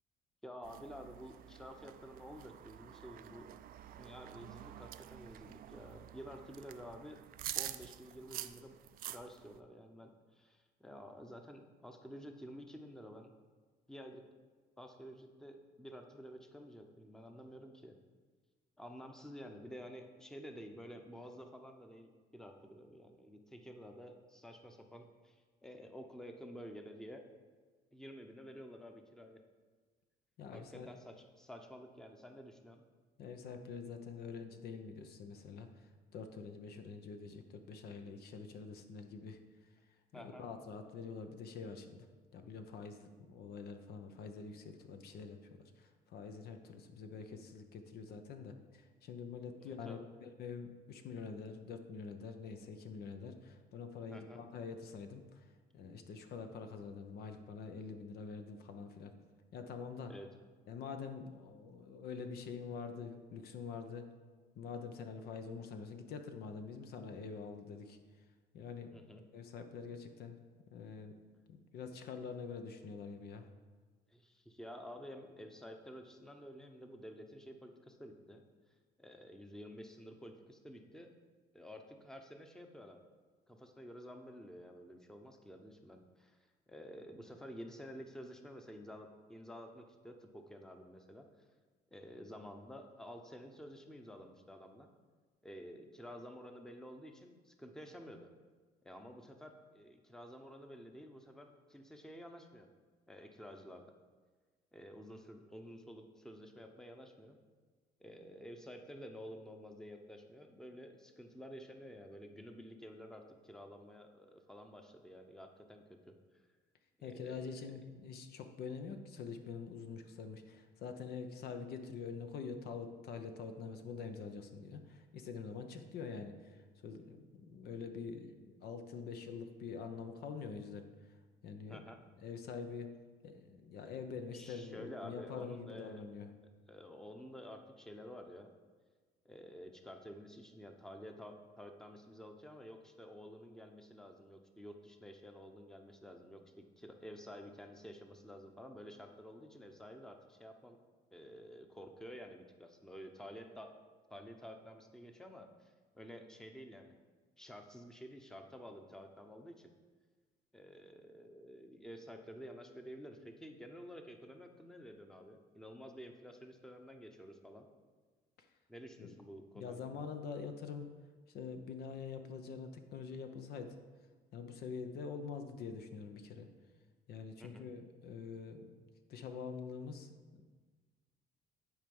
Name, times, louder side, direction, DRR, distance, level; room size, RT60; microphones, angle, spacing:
voice 1, 0.4-3.5 4.0-7.2 7.5-13.3 13.9-14.2 14.8-18.0 18.8-27.3 27.9-29.4 30.5-32.8 40.1-40.5 49.8-50.1 54.1-54.4 60.1-60.3 68.9-69.2 74.1-78.4 79.0-81.1 81.5-83.0 83.5-86.4 86.7-91.3 91.9-94.9 95.4-98.3 98.8-102.7 103.1-103.8 104.7-107.4 108.0-116.2 117.0-117.8 131.7-132.0 134.3-136.0 136.7-138.5 139.2-150.8 151.1-153.7 154.1-156.9 157.4-159.7 160.5-167.7 168.7-170.1 177.4-177.7, equal, 5° left, 4 dB, 0.8 m, -51 dB
sound 1, 0.6-9.6, right 12 dB, 60° right, 0.4 m, -48 dB
voice 2, 30.4-30.9 33.2-35.7 36.1-39.4 40.1-42.1 42.3-55.5 55.7-59.1 59.5-60.1 60.7-64.1 64.6-68.0 68.5-70.4 70.7-71.1 71.5-73.5 117.0-130.9 131.4-131.8 132.2-132.9 133.2-136.3 169.0-169.1 169.5-170.9 171.3-173.8 174.3-176.5 177.1-178.8 179.1-180.4, left 5 dB, 70° left, 7 dB, 0.9 m, -46 dB
10.5 x 4.8 x 5.4 m, 1.4 s
cardioid pair, 110°, 17 cm